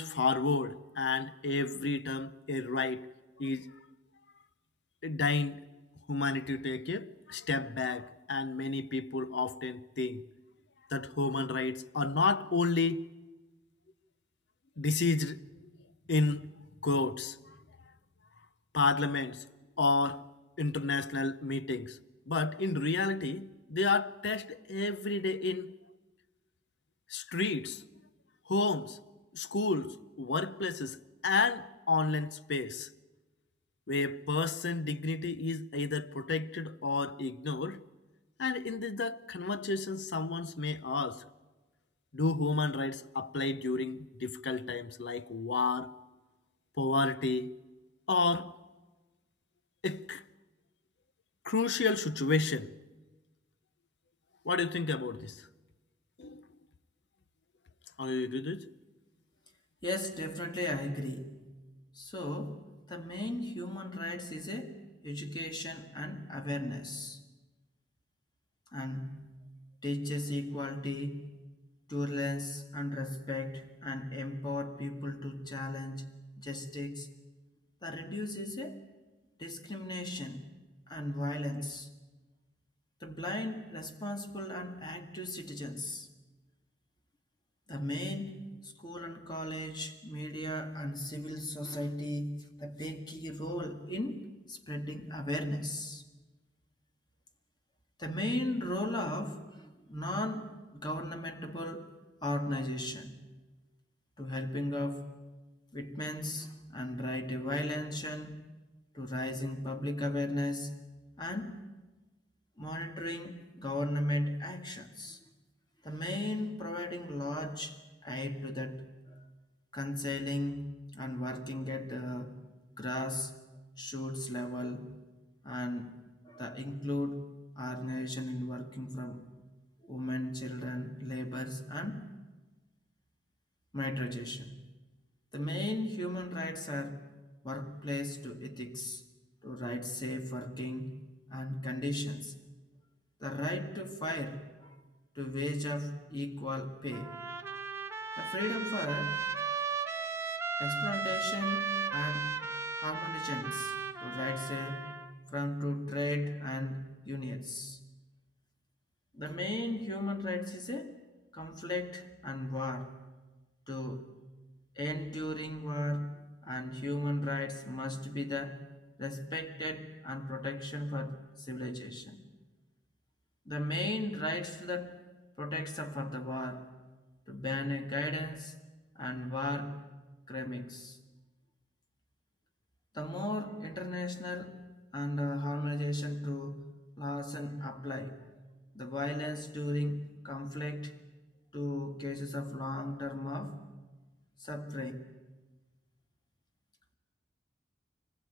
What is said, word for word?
forward, and every term a right is dying humanity to take a step back, and many people often think that human rights are not only decided in courts, parliaments, or international meetings, but in reality, they are tested every day in streets, homes, schools, workplaces, and online space, where person dignity is either protected or ignored. And in the, the conversation, someone may ask, do human rights apply during difficult times like war, poverty, or a c- crucial situation? What do you think about this? Are you agree with it? Yes, definitely I agree. So the main human rights is a education and awareness and teaches equality, tolerance and respect and empower people to challenge justice. The reduces a discrimination and violence. The blind, responsible and active citizens. The main school and college, media and civil society the play key role in spreading awareness. The main role of non-governmental organization to helping of witness and right violence to raising public awareness and monitoring government actions. The main providing large aid to that counseling and working at uh, grass shoots level and the include organization in working from women, children, labors and migration. The main human rights are workplace to ethics, to right safe working and conditions, the right to fire, to wage of equal pay, the freedom for exploitation and harmonizations, to right say from to trade and unions. The main human rights is a conflict and war. To end during war and human rights must be the respected and protection for civilization. The main rights that protects us for the war to ban a guidance and war crimes. The more international and uh, harmonization to laws and apply. The violence during conflict to cases of long term of suffering.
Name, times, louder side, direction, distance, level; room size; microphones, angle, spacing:
voice 1, 0.0-3.1 3.4-3.7 5.0-5.6 6.1-10.2 10.9-13.1 14.8-15.4 16.1-16.5 16.8-17.4 18.7-19.4 19.8-20.2 20.6-22.0 22.3-25.7 27.1-27.8 28.5-29.0 29.3-31.0 31.2-32.9 33.9-37.8 38.4-41.2 42.1-45.9 46.8-47.5 48.1-48.5 49.8-50.2 51.4-52.7 54.4-55.4 56.2-56.4 58.0-58.7, left 3 dB, 75° left, 0.7 m, -31 dB
voice 2, 59.8-61.4 61.9-67.2 68.7-69.4 69.8-71.3 71.9-77.1 77.8-78.8 79.4-80.5 80.9-81.9 83.0-86.1 87.7-96.0 98.0-101.9 102.2-103.2 104.2-105.1 105.7-108.6 108.9-110.8 111.2-111.7 112.6-115.2 115.8-119.3 119.7-122.4 122.8-123.4 123.8-124.9 125.4-125.9 126.2-127.3 127.6-129.3 129.8-132.1 133.7-134.6 135.3-137.1 137.4-139.0 139.4-141.0 141.3-142.4 143.2-144.8 145.2-147.2 148.2-149.2 150.6-152.4 152.8-153.7 154.0-155.0 155.3-157.8 159.1-161.0 161.3-163.0 163.7-164.1 164.8-168.6 169.0-172.3 173.5-175.0 175.4-176.7 177.3-178.5 179.0-179.8 180.3-181.0 182.9-186.7 187.0-188.3 188.7-190.9 191.5-193.7 194.4-195.0, left 1 dB, 25° left, 2.0 m, -36 dB
Trumpet, 146.9-155.1, right 5 dB, 15° right, 1.3 m, -36 dB
24.5 x 20.0 x 9.3 m
head